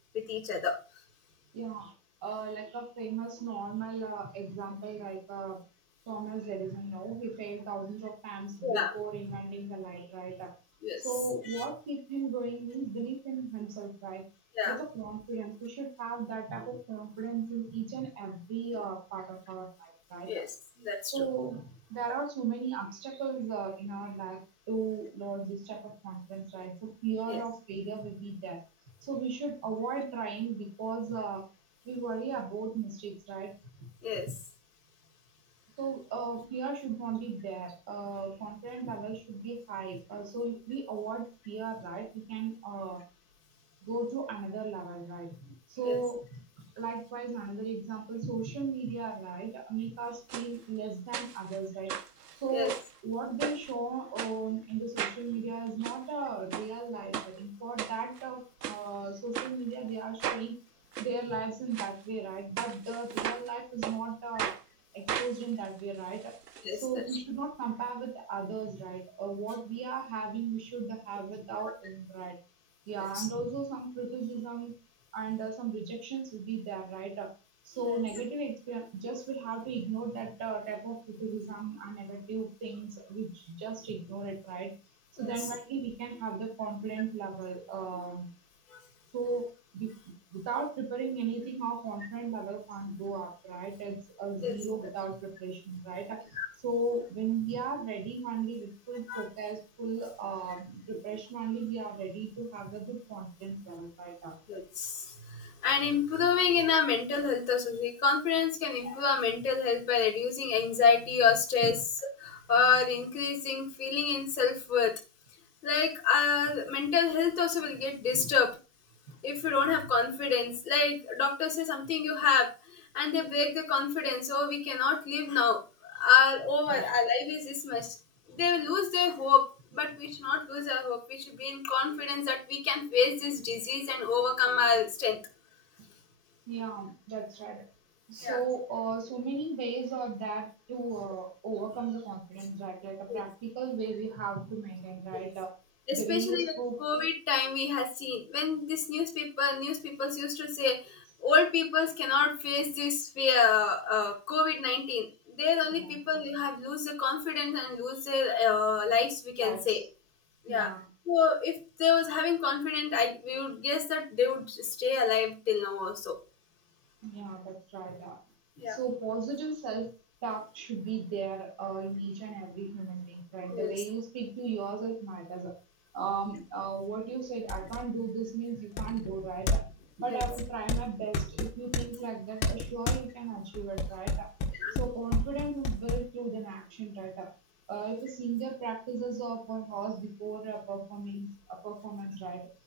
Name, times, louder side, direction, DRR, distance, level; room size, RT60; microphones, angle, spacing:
voice 1, 0.1-0.8 8.6-8.9 10.8-11.0 14.6-14.8 20.3-20.5 20.8-21.1 27.3-27.4 34.0-34.3 45.8-46.0 52.5-52.7 66.6-67.0 73.1-73.3 77.9-78.0 94.4-94.6 96.4-96.5 99.1-99.2 104.5-111.7 112.2-114.9 115.6-118.5 119.2-128.0 128.3-129.5 129.7-135.2 138.2-138.4 143.1-143.2 145.1-145.2 145.9-146.5 146.8-159.8 160.5-160.7 161.1-166.2 168.6-168.8 173.5-173.7 180.1-180.2 184.6-184.8, left 6 dB, 85° left, 1 dB, 4.1 m, -28 dB
voice 2, 1.5-1.9 2.2-5.6 6.1-10.5 11.0-14.2 14.6-20.4 21.1-21.6 21.9-24.4 24.7-28.6 29.0-31.5 31.8-34.4 35.8-43.0 43.8-46.4 46.8-52.0 52.3-60.6 61.0-64.5 64.9-66.3 66.7-72.3 72.9-74.7 75.1-77.3 77.6-84.7 85.1-88.3 89.1-89.9 90.3-96.2 96.6-104.3 111.6-111.7 118.1-118.3 126.7-126.9 128.3-128.4 136.5-137.6 138.1-145.5 145.9-146.8 155.7-156.1 159.4-159.8 160.5-160.9 167.0-168.2 168.6-169.9 170.2-175.5 175.9-179.6 180.0-184.3 184.7-187.3 187.7-192.5, right 5 dB, 10° right, 4 dB, 0.4 m, -36 dB
sound 1, 50.3-50.5 51.1-51.6 51.9-52.9 53.4-53.7 54.2-54.4 55.0-55.2 55.7-56.0 56.5-56.7 57.1-57.3 57.8-58.2 58.6-58.8 59.3-59.5 60.2-60.4 60.9-61.1 61.7-61.9 62.6-63.5 63.8-64.0 64.4-64.6 65.1-66.6 66.9-67.0 67.2-67.3, right 9 dB, 90° right, 1.3 m, -36 dB
sound 2, 176.4-176.5 177.0-177.1 177.5-177.9 178.8-179.8 180.2-181.9 182.4-183.1 183.5-186.0, left 1 dB, 20° left, 1.6 m, -31 dB
11.0 x 9.4 x 2.6 m, 0.31 s
hypercardioid pair, 160°, 46 cm